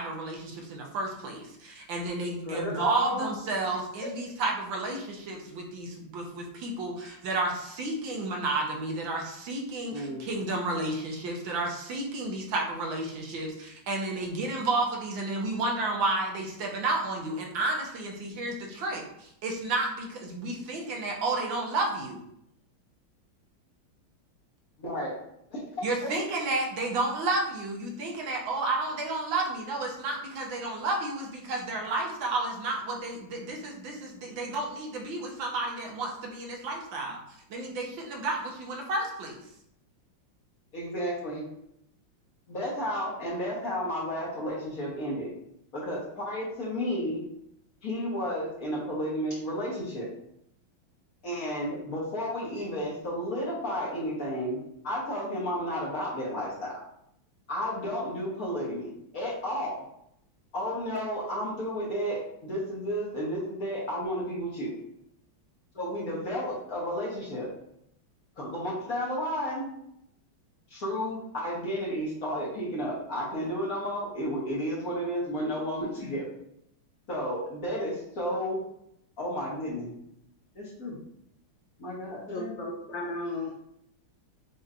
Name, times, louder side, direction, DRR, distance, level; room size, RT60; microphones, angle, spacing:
voice 1, 0.0-22.2 25.8-37.2 37.5-39.4, right 2 dB, 70° right, 0 dB, 1.5 m, -31 dB
voice 2, 2.4-3.3 4.0-4.1 9.9-10.2 24.8-25.2 25.5-26.1 40.7-41.5 42.5-45.3 45.7-47.2 47.8-50.1 51.2-56.8 57.5-59.8 60.5-64.8 65.7-67.5 68.4-69.7 70.7-76.3 77.1-78.6 79.2-79.9 80.5-81.0 81.8-82.6, equal, 50° left, -5 dB, 1.6 m, -32 dB
voice 3, 82.3-83.5, left 2 dB, 70° left, -1 dB, 0.9 m, -34 dB
6.6 x 3.0 x 2.5 m, 0.75 s
omnidirectional pair, 2.3 m